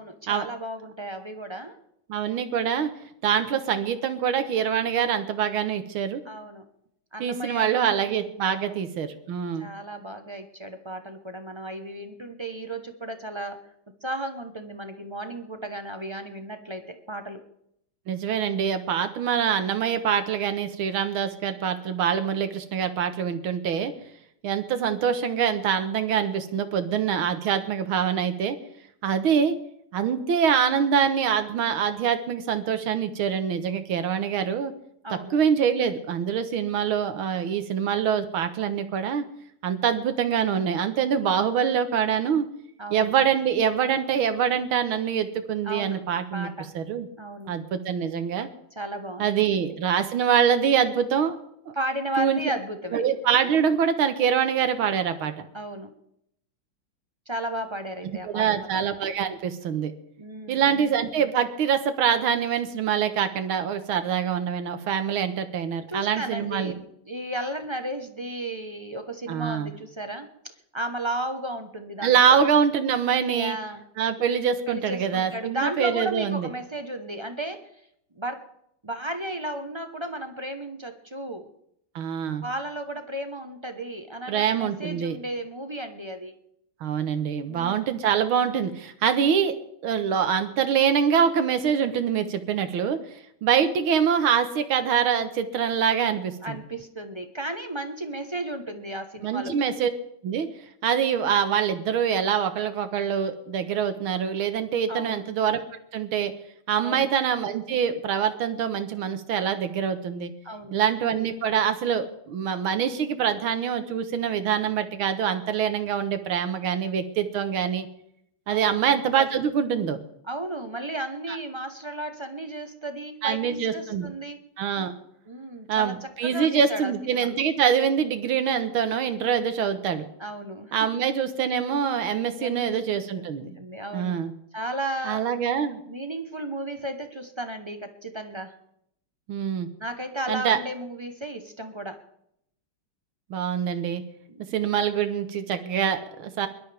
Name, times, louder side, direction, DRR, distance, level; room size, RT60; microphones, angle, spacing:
voice 1, 0.0-1.8 6.2-6.6 7.1-8.2 8.6-8.8 9.6-13.6 14.0-17.4 35.0-35.4 42.8-43.1 45.6-46.0 46.3-46.7 47.2-47.5 48.7-49.7 51.7-53.0 55.5-55.9 57.3-58.8 60.2-60.8 65.9-70.3 70.7-72.4 73.3-73.8 74.7-77.6 78.1-78.4 78.8-81.5 82.4-86.3 87.4-88.1 96.4-99.5 104.9-105.2 106.8-107.1 110.4-110.8 118.5-118.8 120.2-124.4 125.3-127.3 130.2-130.8 132.4-134.2 134.5-135.2 135.9-138.5 139.8-142.0 144.3-144.6, right 1 dB, 25° right, 6 dB, 0.6 m, -34 dB
voice 2, 2.1-2.9 3.2-6.2 7.2-9.7 18.1-23.9 24.4-28.6 29.0-29.6 29.9-34.7 35.3-39.2 39.6-42.5 42.9-46.5 46.8-47.1 47.5-48.5 49.2-51.4 51.7-51.8 52.2-52.4 52.9-55.4 58.2-59.9 60.5-66.7 69.3-69.7 72.0-73.6 74.0-76.5 82.0-82.4 84.3-85.2 86.8-89.6 89.8-93.0 93.4-96.6 99.2-99.9 100.2-100.5 100.8-105.6 105.9-106.3 106.7-110.3 110.7-117.9 118.5-120.0 121.3-121.4 123.2-124.1 124.6-124.9 125.7-130.1 130.7-133.5 133.9-134.3 135.1-135.8 139.3-139.7 140.3-140.6 143.3-144.0 144.5-146.5, right 8 dB, 70° right, 9 dB, 2.0 m, -24 dB
23.0 x 12.5 x 3.5 m, 0.74 s
omnidirectional pair, 2.4 m